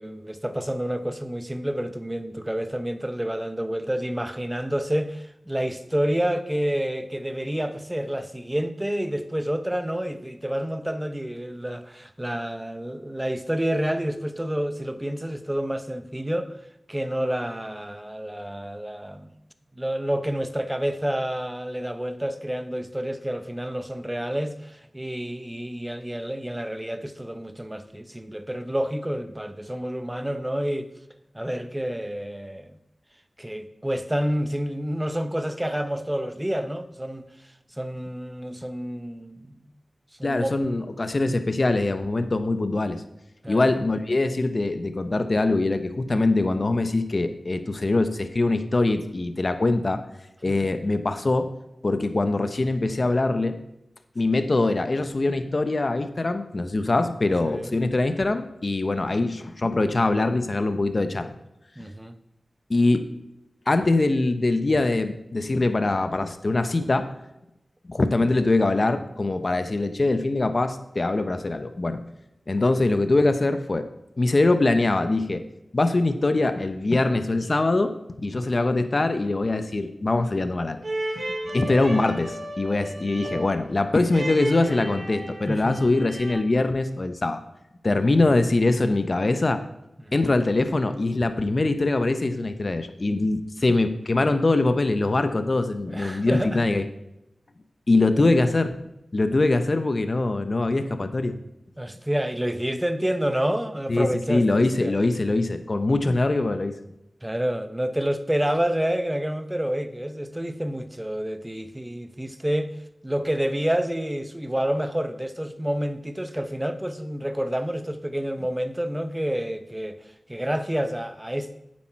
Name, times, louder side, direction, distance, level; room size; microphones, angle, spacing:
voice 1, 0.0-16.6 16.9-19.3 19.7-30.9 31.3-32.8 33.4-37.3 37.8-39.7 40.2-40.6 43.4-43.7 50.5-50.7 57.4-57.8 61.8-62.2 78.3-78.5 81.7-81.8 85.5-85.8 90.0-90.1 95.9-96.7 101.8-104.9 107.2-112.7 113.0-120.0 120.3-121.6, equal, 15° right, 0.8 m, -29 dB
voice 2, 40.2-43.0 43.5-50.0 50.4-51.5 51.8-53.6 54.2-61.3 62.7-63.1 63.7-67.1 67.9-72.0 72.5-73.9 74.2-75.4 75.7-80.8 81.1-87.4 87.8-89.6 90.1-96.8 97.9-98.7 99.1-101.4 103.9-106.7, left 2 dB, 50° left, 0.8 m, -23 dB
sound 1, 80.8-86.3, right 1 dB, 60° right, 3.3 m, -34 dB
9.0 x 7.4 x 4.5 m
cardioid pair, 45°, 0 cm